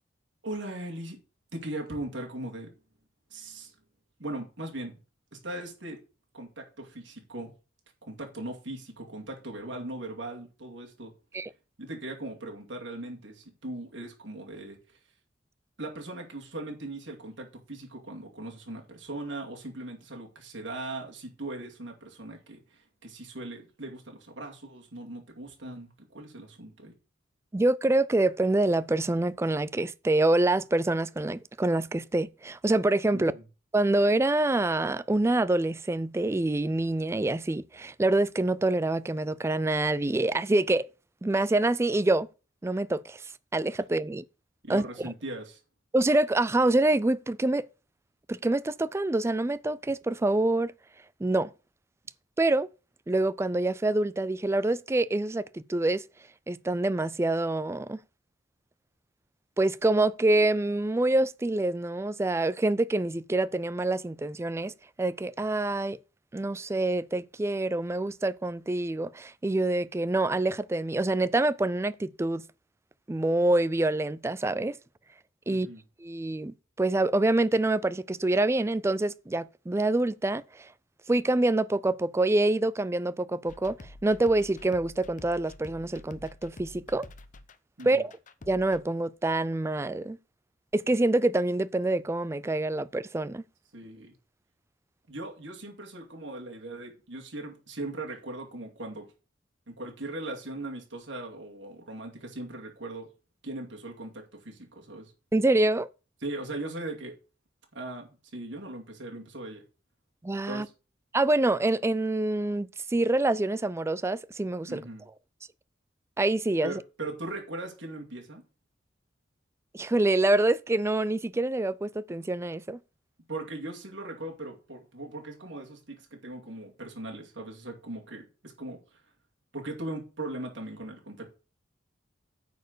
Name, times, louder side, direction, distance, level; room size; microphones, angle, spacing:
voice 1, 0.4-1.2 1.5-2.7 3.3-3.7 4.2-5.0 5.3-6.0 6.3-7.5 8.0-11.1 11.8-14.8 15.8-27.0 33.1-33.3 44.6-45.6 75.5-75.8 87.8-88.0 93.7-94.1 95.1-99.0 99.7-103.1 103.4-105.1 106.2-107.2 107.7-109.6 110.5-110.7 114.7-115.1 116.6-118.4 123.3-129.0 129.5-131.3, right 2 dB, 65° right, 2.4 m, -39 dB
voice 2, 27.5-33.3 33.7-40.9 41.2-42.3 42.6-44.2 44.7-44.8 45.9-47.7 48.3-50.7 51.2-51.5 52.4-52.7 53.1-56.0 56.5-58.0 59.6-64.7 65.0-66.0 66.3-72.4 73.1-74.8 75.5-75.7 76.0-80.7 81.1-87.1 87.8-88.1 88.5-90.2 90.7-93.4 105.3-105.9 110.2-110.7 111.1-114.8 116.2-116.8 119.7-122.8, right 2 dB, 15° right, 0.3 m, -26 dB
Grinder Drum Loop, 83.5-88.8, left 2 dB, 40° left, 0.7 m, -49 dB
9.3 x 4.4 x 6.6 m
head